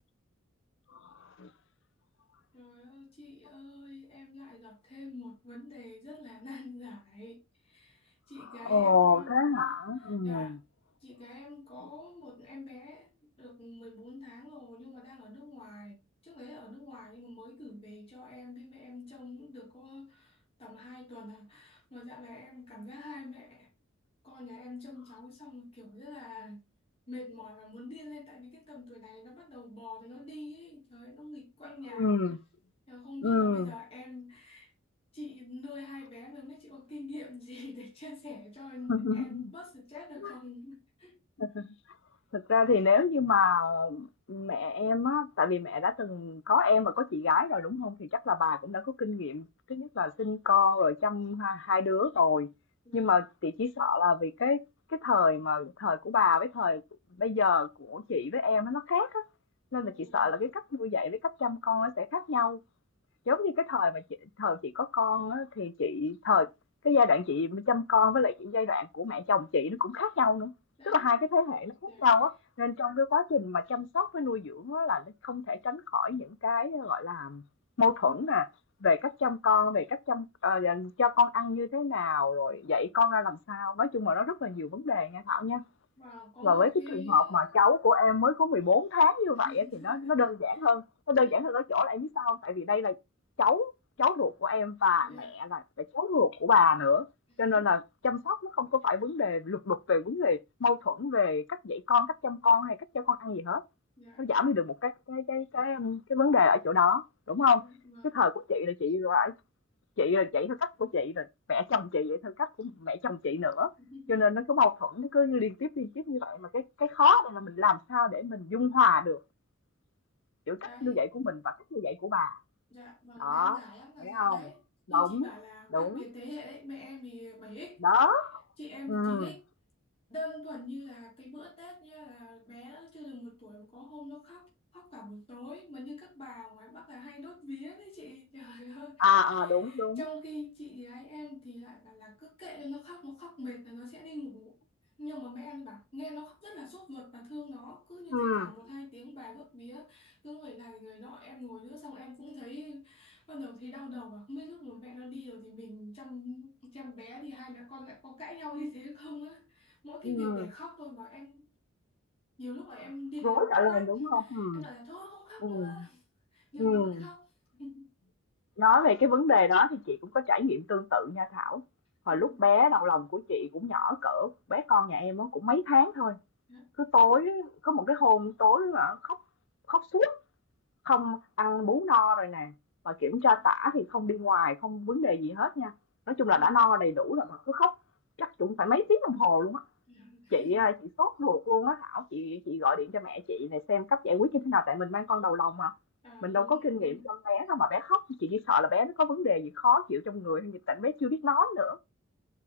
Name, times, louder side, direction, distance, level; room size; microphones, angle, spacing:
voice 1, 2.5-9.4 10.0-10.6 11.0-23.7 24.2-26.6 27.1-32.2 32.9-34.7 35.1-41.1 52.9-53.1 59.7-60.3 70.8-71.1 71.9-72.1 86.0-87.5 89.4-90.2 91.3-91.4 95.0-95.3 97.5-97.7 104.0-104.3 107.5-108.2 113.8-114.2 120.6-121.0 122.7-124.6 124.9-127.8 128.6-129.4 130.1-144.6 145.0-161.5 162.4-163.9 164.1-166.0 166.3-167.2 167.5-167.9 172.1-172.4 176.5-176.7 186.3-186.6 189.9-190.6 196.0-197.1, left 2 dB, 30° left, 2.5 m, -46 dB
voice 2, 8.6-10.6 31.9-32.4 33.2-33.7 38.9-39.5 40.2-40.3 41.4-41.7 42.3-52.5 52.9-54.6 54.9-56.8 57.2-59.2 59.7-62.6 63.3-64.0 64.4-66.5 66.8-70.5 70.8-77.4 77.8-78.5 78.8-85.6 86.4-92.9 93.4-93.7 94.0-97.1 97.4-103.6 104.2-107.6 108.1-109.3 110.0-113.7 114.1-119.2 120.5-122.4 123.2-123.6 124.0-124.4 124.9-125.3 125.7-126.0 127.8-128.4 128.9-129.3 139.0-140.0 148.1-148.5 160.0-160.5 163.2-164.7 165.4-165.9 166.6-167.1 168.6-171.6 172.1-176.2 176.8-179.2 179.7-180.2 180.9-182.5 182.9-185.7 186.1-187.7 188.2-189.6 190.3-195.7 196.2-201.8, left 5 dB, 65° left, 0.5 m, -27 dB
8.2 x 4.8 x 3.5 m
head